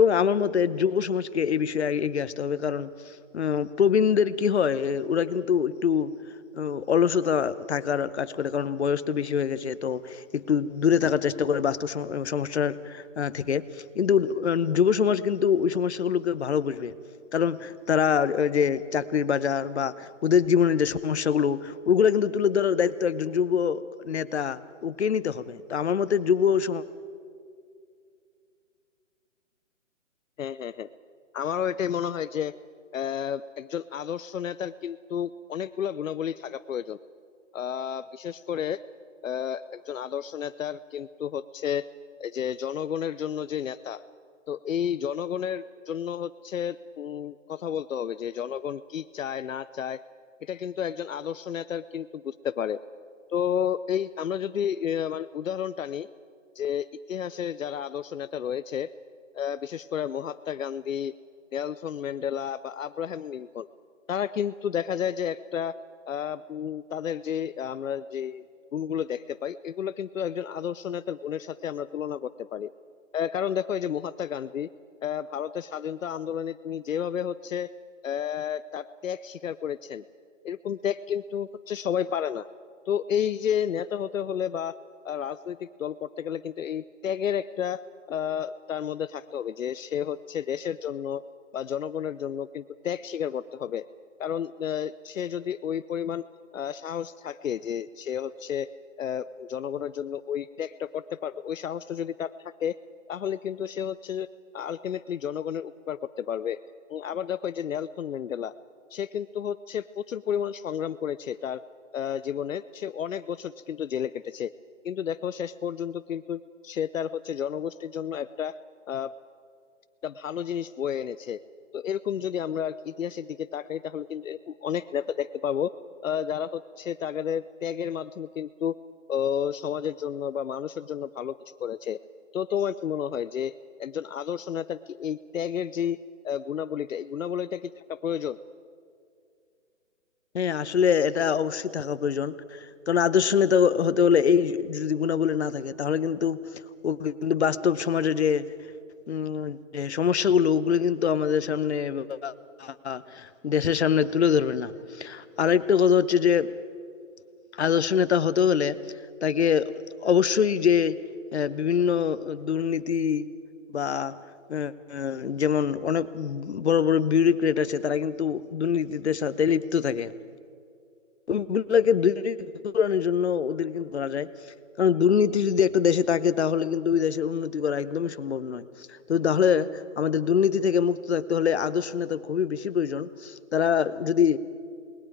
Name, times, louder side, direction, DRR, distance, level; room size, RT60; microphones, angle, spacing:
voice 1, 0.0-2.9 3.3-6.1 6.5-16.9 17.3-26.8 140.3-146.4 146.8-148.4 149.1-152.3 152.6-156.5 157.5-158.8 159.2-159.7 160.0-161.0 161.3-163.3 163.7-164.2 164.5-170.1 171.3-174.3 174.8-184.4, left 7 dB, 55° left, 14 dB, 0.9 m, -24 dB
voice 2, 30.4-30.9 31.3-32.5 32.9-37.0 37.5-38.8 39.2-41.9 42.2-44.0 44.5-50.0 50.4-52.8 53.3-56.1 56.6-58.9 59.3-61.1 61.5-63.7 64.1-65.8 66.1-68.4 68.7-72.7 73.1-74.7 75.0-77.7 78.0-80.0 80.4-82.5 82.9-84.8 85.0-87.8 88.1-91.2 91.5-93.8 94.2-96.2 96.5-98.7 99.0-102.3 102.6-102.8 103.1-104.3 104.5-106.6 106.9-108.5 108.9-111.6 111.9-114.5 114.8-118.6 118.9-119.1 120.0-121.4 121.7-125.7 126.0-128.8 129.1-132.0 132.3-133.5 133.8-136.0 136.2-138.4, left 9 dB, 80° left, 13 dB, 0.6 m, -31 dB
28.5 x 20.0 x 4.9 m, 2.3 s
hypercardioid pair, 165°, 38 cm